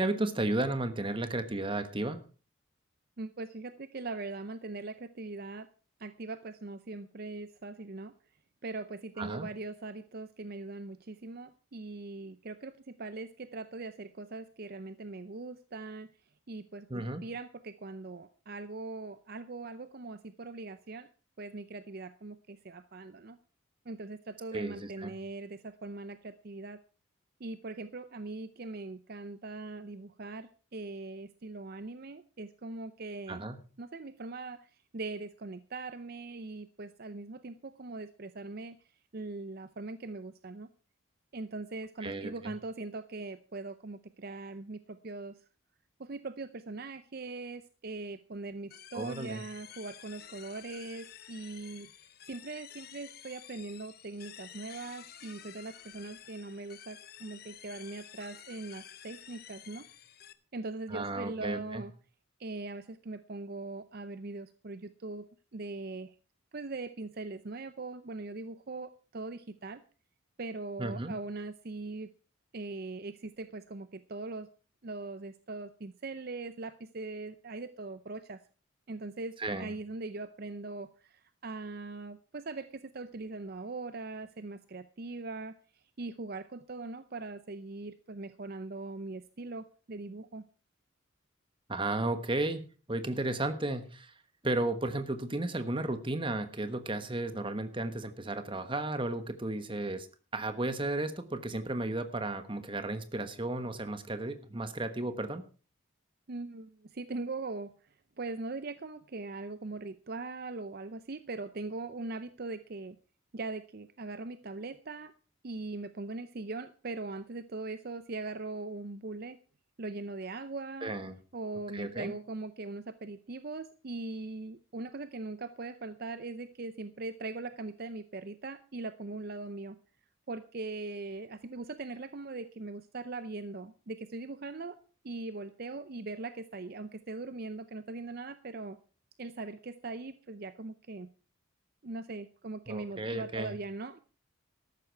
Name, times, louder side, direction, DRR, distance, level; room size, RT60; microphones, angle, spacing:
voice 1, 0.0-2.2 9.2-9.5 16.9-17.2 24.5-25.1 33.3-33.6 42.0-42.5 48.9-49.4 60.9-61.8 70.8-71.1 79.4-79.7 91.7-92.6 92.9-94.1 94.4-100.1 100.3-105.4 120.8-121.1 121.7-122.1 142.7-143.6, right 2 dB, 25° right, 9 dB, 1.3 m, -34 dB
voice 2, 3.2-5.7 6.0-8.1 8.6-16.1 16.5-21.1 21.4-23.4 23.9-26.8 27.4-33.4 33.8-38.8 39.1-40.7 41.3-45.3 46.0-51.9 52.3-59.9 60.5-61.9 62.4-66.2 66.5-69.8 70.4-72.1 72.5-74.5 74.8-78.4 78.9-85.6 86.0-90.4 106.3-107.7 108.2-113.0 113.3-115.1 115.4-119.4 119.8-120.9 121.3-129.8 130.3-134.8 135.0-138.8 139.2-141.1 141.8-144.0, right 3 dB, 45° right, 12 dB, 0.6 m, -41 dB
sound 1, 48.7-60.3, left 10 dB, 45° left, 0.9 m, -51 dB
13.5 x 11.5 x 4.6 m, 0.37 s
head